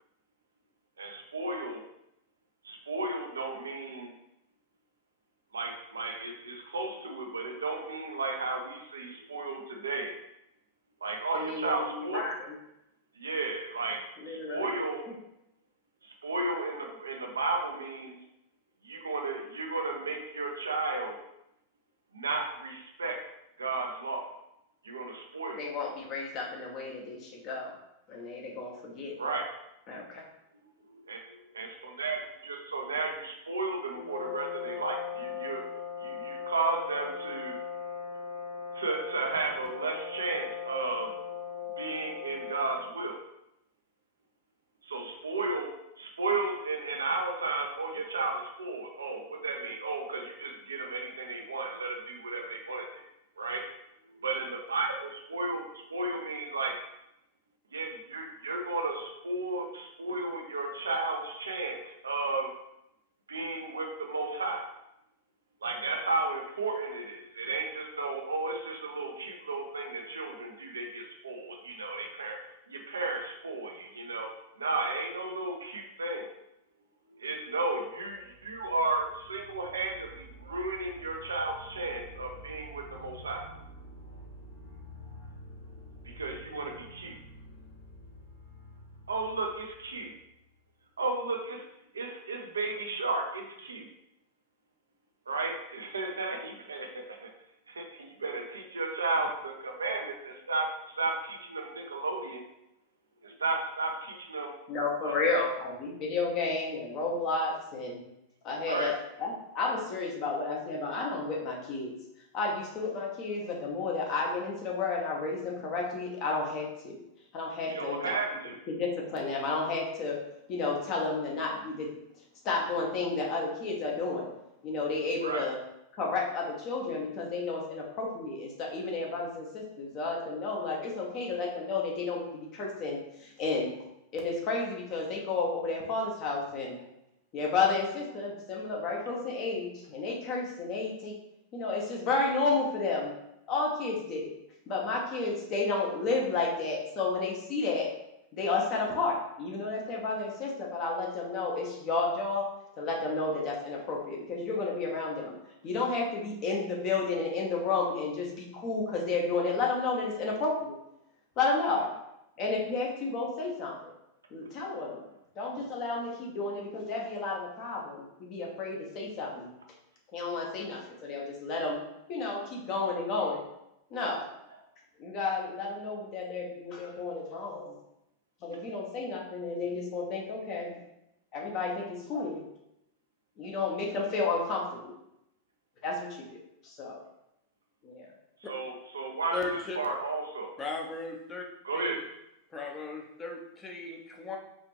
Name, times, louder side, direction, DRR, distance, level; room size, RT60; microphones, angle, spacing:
voice 1, 1.0-1.9 2.6-4.1 5.5-10.1 11.0-12.2 13.2-14.0 14.3-15.0 16.0-18.2 18.8-21.2 22.1-23.2 23.6-24.3 24.8-25.6 29.2-29.4 30.9-35.6 36.0-37.6 38.7-41.1 41.8-43.2 44.8-45.7 46.0-53.1 53.4-53.6 54.1-56.7 57.7-62.5 63.3-64.7 65.6-72.4 72.7-74.3 74.6-76.3 77.2-83.5 86.0-87.2 89.1-90.1 91.0-91.7 91.9-93.9 95.3-97.3 97.7-102.4 103.2-104.5 105.0-105.1 108.6-108.9 117.7-118.6 125.2-125.4 188.4-190.5 191.6-192.0, right 3 dB, 75° right, 3 dB, 0.5 m, -34 dB
voice 2, 11.3-12.5 14.2-14.7 25.6-27.7 28.1-29.2 29.9-30.2 104.7-108.0 108.4-108.9 109.2-112.0 112.3-117.0 117.3-118.2 118.7-120.2 120.5-121.9 122.4-124.3 124.6-125.6 125.9-133.7 134.1-136.8 137.3-141.2 141.5-143.1 143.5-144.3 144.7-147.9 148.3-152.4 152.8-155.3 155.6-160.8 161.4-161.9 162.4-163.9 164.3-165.0 165.4-169.5 170.1-171.8 172.1-173.4 173.9-174.3 175.0-177.7 178.4-180.8 181.3-182.4 183.4-184.9 185.8-186.4 186.6-187.0 187.8-188.1, left 3 dB, 40° left, -1 dB, 1.0 m, -32 dB
sound 1, 33.9-42.9, left 7 dB, 75° left, 0.8 m, -38 dB
sound 2, 77.9-90.7, equal, 55° left, 1.2 m, -50 dB
voice 3, 189.3-189.8 190.6-191.4 191.7-192.0 192.5-194.4, left 3 dB, 20° left, 1 dB, 0.7 m, -37 dB
4.2 x 2.8 x 3.0 m, 0.82 s
figure-of-eight pair, 90°, 0 cm